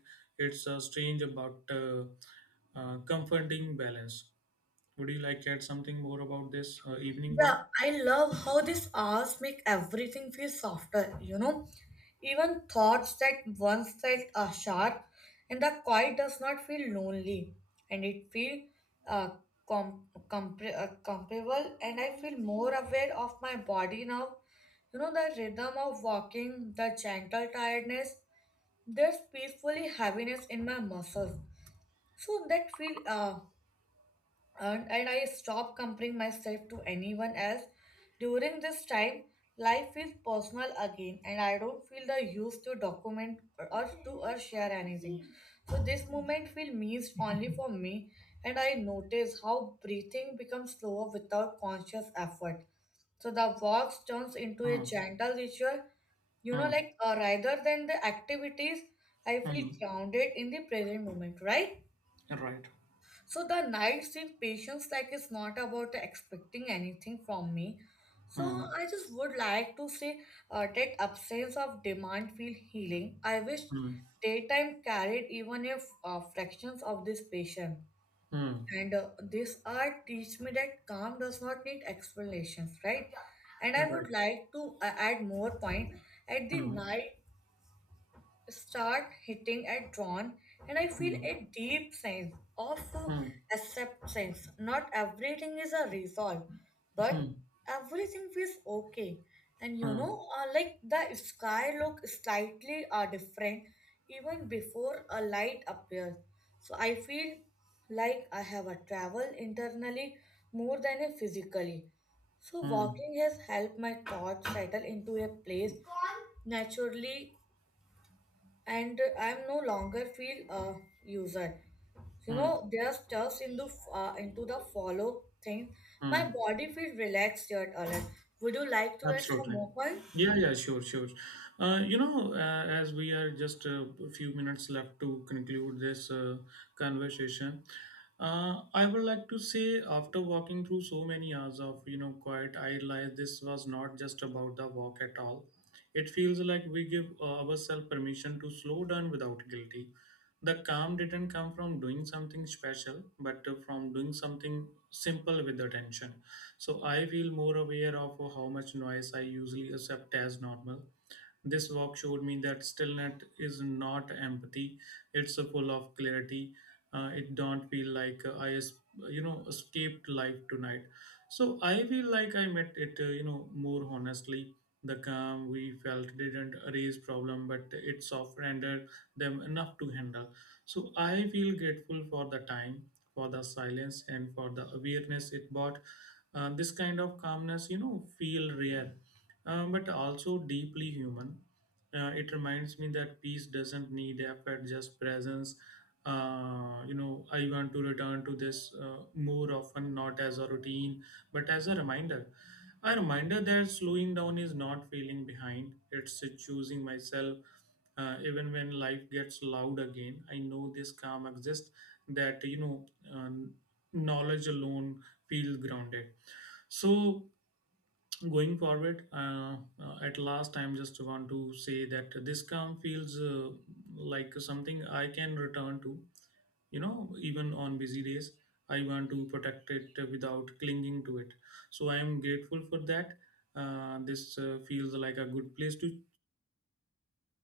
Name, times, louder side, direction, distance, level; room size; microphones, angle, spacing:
voice 1, 0.0-2.4 2.7-4.2 5.0-7.5 54.6-54.9 56.5-56.7 59.4-59.7 62.3-62.6 68.4-68.7 73.7-74.0 78.3-78.7 83.8-84.1 86.5-86.8 91.0-91.3 93.1-93.3 97.1-97.3 99.8-100.1 112.6-113.0 115.7-115.8 122.3-122.5 126.0-126.3 129.0-129.6 130.1-145.4 145.9-150.2 150.4-160.8 161.1-174.5 174.8-182.8 183.2-188.9 189.4-191.4 191.9-207.6 208.0-213.5 213.9-217.3 218.2-226.0 226.7-228.3 228.7-233.1 233.5-236.2, right 2 dB, 90° right, 2.2 m, -36 dB
voice 2, 7.3-17.5 17.9-18.6 19.1-19.4 19.7-20.0 20.3-24.4 24.9-28.1 28.9-31.4 32.2-33.4 34.5-37.7 38.2-39.2 39.6-52.6 53.2-55.9 56.4-58.8 59.3-61.8 63.1-67.9 68.4-73.7 74.2-77.8 78.7-87.1 88.5-92.3 92.6-93.1 93.5-96.6 96.9-97.2 97.7-99.2 99.6-103.7 104.1-106.1 106.6-107.4 107.9-110.1 110.5-111.8 112.5-117.3 118.7-121.6 122.0-130.2, equal, ahead, 2.2 m, -35 dB
18.0 x 8.8 x 2.2 m
head